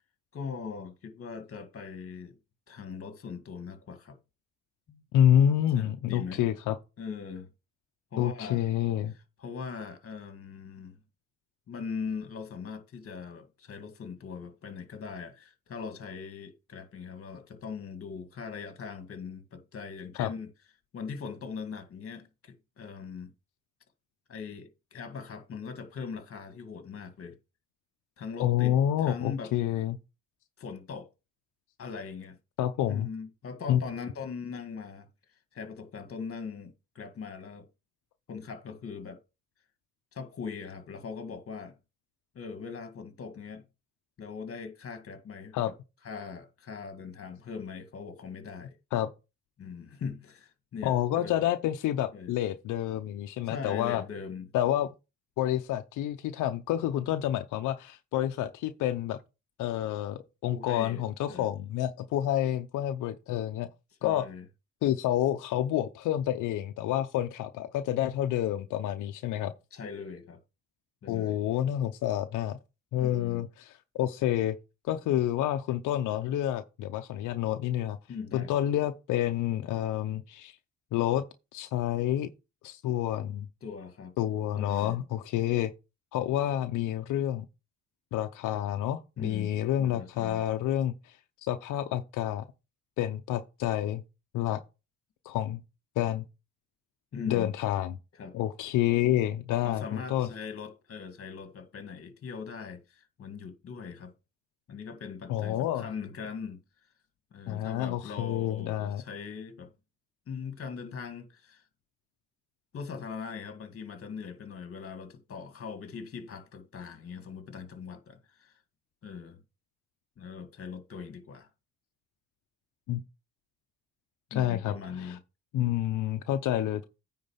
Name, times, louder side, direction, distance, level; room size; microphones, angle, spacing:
voice 1, 0.3-2.3 2.7-4.2 4.9-5.0 5.8-6.4 7.0-7.5 8.1-8.6 9.4-11.0 11.7-20.5 20.9-23.3 24.3-27.4 28.2-28.8 29.0-29.5 30.6-31.1 31.8-32.4 32.9-35.1 35.5-37.7 38.3-39.2 40.1-41.8 42.3-43.6 44.2-45.7 46.0-48.8 49.6-51.5 52.1-52.3 53.5-54.5 60.5-61.5 64.0-64.4 69.7-70.4 71.0-71.4 73.0-73.4 78.1-78.6 83.6-84.1 84.6-85.0 89.2-90.5 97.1-97.5 98.2-98.3 99.6-104.1 104.7-106.6 107.3-109.7 110.3-111.6 112.7-118.5 119.0-119.4 120.2-121.5 124.3-125.2, left 5 dB, 50° left, 1.9 m, -40 dB
voice 2, 5.1-6.8 8.2-9.1 20.1-20.3 28.4-30.0 32.6-33.1 33.7-33.8 45.5-45.7 48.9-49.1 50.8-54.0 54.5-54.9 55.4-59.2 59.6-63.7 64.0-64.3 64.8-69.5 71.1-72.6 72.9-74.6 74.8-78.0 78.3-80.6 80.9-81.2 81.5-82.3 82.6-83.5 84.2-85.7 86.1-87.4 88.1-92.5 93.0-94.0 94.3-94.6 95.2-95.6 96.0-96.2 97.3-98.0 98.3-100.3 105.3-105.9 107.5-109.0 122.9-123.0 124.3-125.2 125.5-126.9, left 11 dB, 85° left, 0.7 m, -28 dB
9.5 x 4.1 x 5.6 m
cardioid pair, 90°, 30 cm